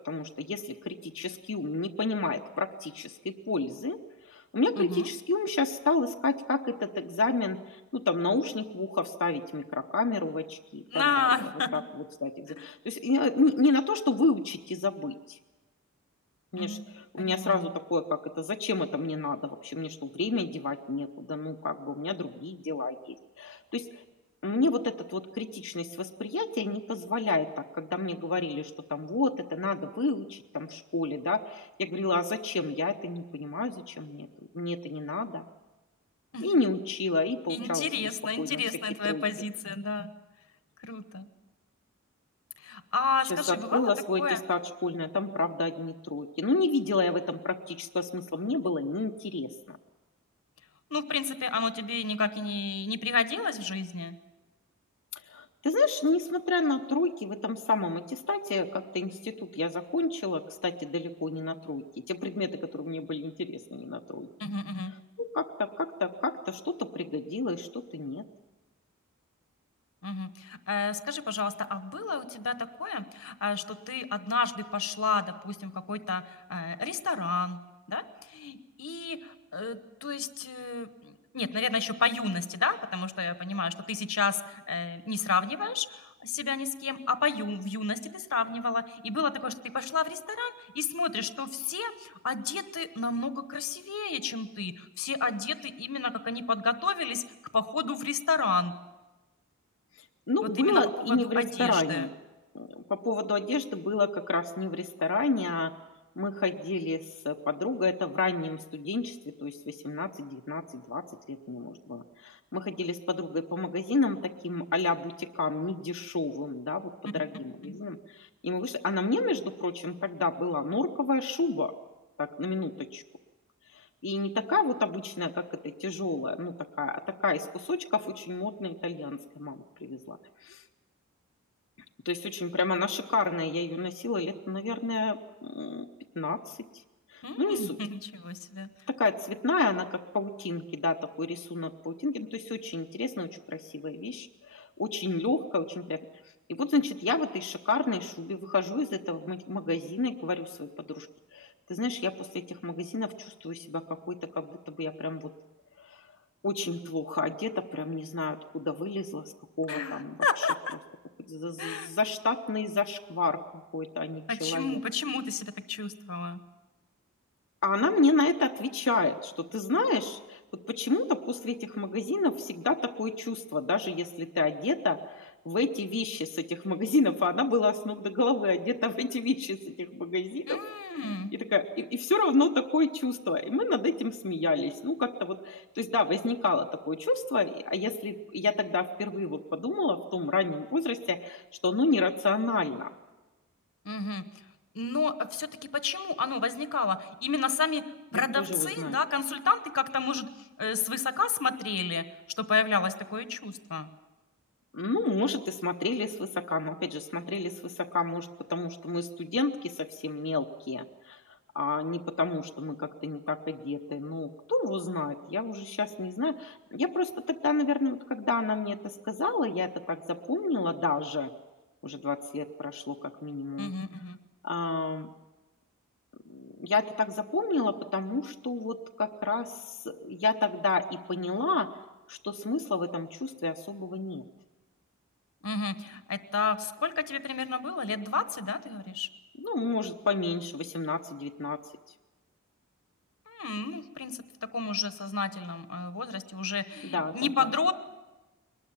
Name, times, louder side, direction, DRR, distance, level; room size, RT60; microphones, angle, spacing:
voice 1, 0.0-4.0 4.3-7.6 7.9-11.3 11.7-15.4 16.5-24.0 24.4-34.3 34.5-35.5 36.4-38.1 38.4-38.6 39.0-39.2 43.3-49.8 55.3-64.3 65.2-68.2 100.3-102.1 102.5-105.7 106.2-121.7 122.2-123.0 124.0-130.2 130.4-130.6 132.1-135.9 136.2-136.6 137.1-137.8 138.9-146.0 146.5-151.1 151.3-155.3 155.9-156.0 156.4-159.3 159.6-160.2 161.3-164.8 167.6-170.4 170.7-180.6 181.3-192.9 198.4-199.0 204.7-211.2 211.5-221.3 221.8-223.7 224.4-225.1 226.3-231.7 232.1-234.2 239.4-241.6 246.8-247.3, left 3 dB, 65° left, 2 dB, 0.9 m, -30 dB
voice 2, 4.8-5.1 10.9-11.8 12.6-12.7 16.6-16.8 17.2-17.6 36.3-36.6 37.5-40.1 40.8-41.3 42.6-43.9 44.2-44.4 50.9-54.2 64.4-64.9 70.0-76.2 76.5-77.6 77.9-78.0 78.3-97.2 97.5-98.7 100.6-100.8 101.1-102.1 117.6-117.8 137.2-138.7 159.7-160.7 161.6-161.9 164.3-166.4 180.5-181.3 193.8-194.2 194.7-195.5 195.7-197.8 198.1-200.3 200.6-202.0 202.4-203.9 223.6-224.2 235.4-239.1 243.3-244.2 244.5-247.7, left 5 dB, 90° left, 12 dB, 1.1 m, -31 dB
22.0 x 20.0 x 7.2 m, 1.1 s
head